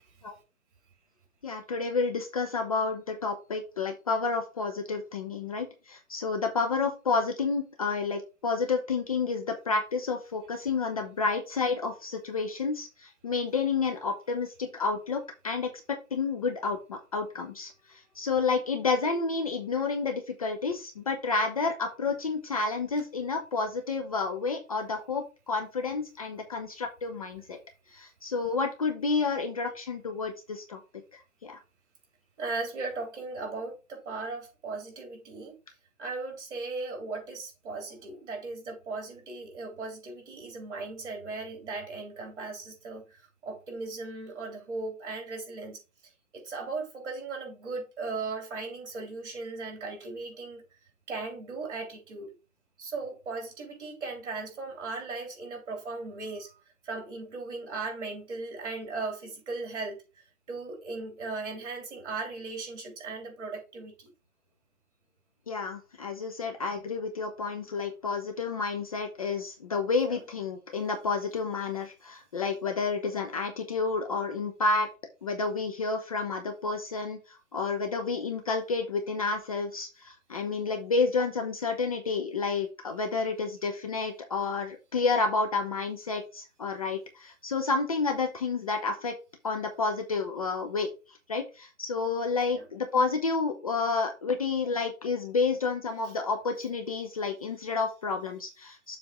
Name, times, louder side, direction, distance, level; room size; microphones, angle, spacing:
voice 1, 1.4-15.7 16.1-27.6 27.9-30.8 31.4-31.6 65.5-74.9 75.2-89.1 89.4-99.0, left 4 dB, 25° left, 0.6 m, -30 dB
voice 2, 32.4-35.6 36.0-45.8 46.3-50.6 51.1-52.3 52.8-56.6 56.8-60.0 60.5-64.1 70.1-70.2 92.5-92.6, right 3 dB, 55° right, 3.1 m, -37 dB
7.1 x 3.4 x 4.9 m
hypercardioid pair, 150°, 43 cm